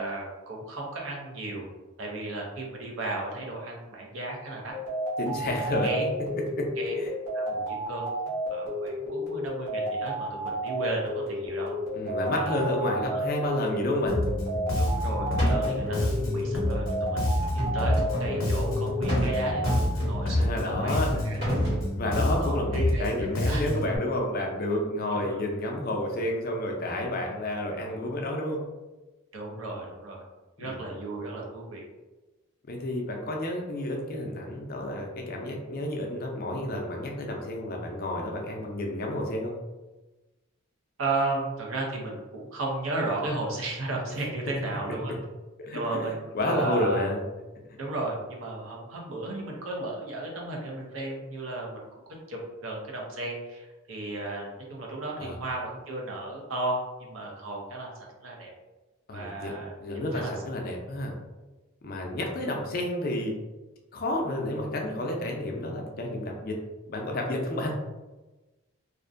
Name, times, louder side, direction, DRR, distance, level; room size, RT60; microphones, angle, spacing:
voice 1, 0.0-1.6 2.0-4.7 5.5-6.0 6.8-6.9 7.3-8.0 8.5-11.7 12.3-13.2 14.8-16.0 16.2-17.2 17.5-21.0 21.2-21.4 22.1-23.1 23.4-23.7 25.1-25.4 29.3-30.2 30.6-31.8 41.0-45.1 45.7-47.0 47.8-51.8 52.3-58.5 59.1-59.7 60.1-60.3, right 2 dB, 75° right, -2 dB, 0.6 m, -34 dB
sound 1, 4.7-19.8, equal, 15° right, 0.7 m, -32 dB
voice 2, 5.2-5.9 6.6-6.7 7.0-7.1 11.9-14.2 20.2-21.1 21.9-28.6 30.6-30.8 32.7-39.5 44.8-45.2 45.6-46.0 46.3-47.2 47.7-47.8 55.2-55.4 59.1-59.5 59.8-61.2 61.8-63.3 63.9-66.5 66.9-67.8, left 1 dB, 45° left, 0 dB, 0.4 m, -30 dB
Bass guitar, 14.1-24.0, left 1 dB, 85° left, 0.7 m, -28 dB
sound 2, 14.9-15.1 15.4-15.9 17.4-18.3 19.1-19.4 19.6-20.4 21.1-21.9, right 1 dB, 60° right, 1.0 m, -31 dB
2.5 x 2.1 x 2.5 m, 1.1 s
head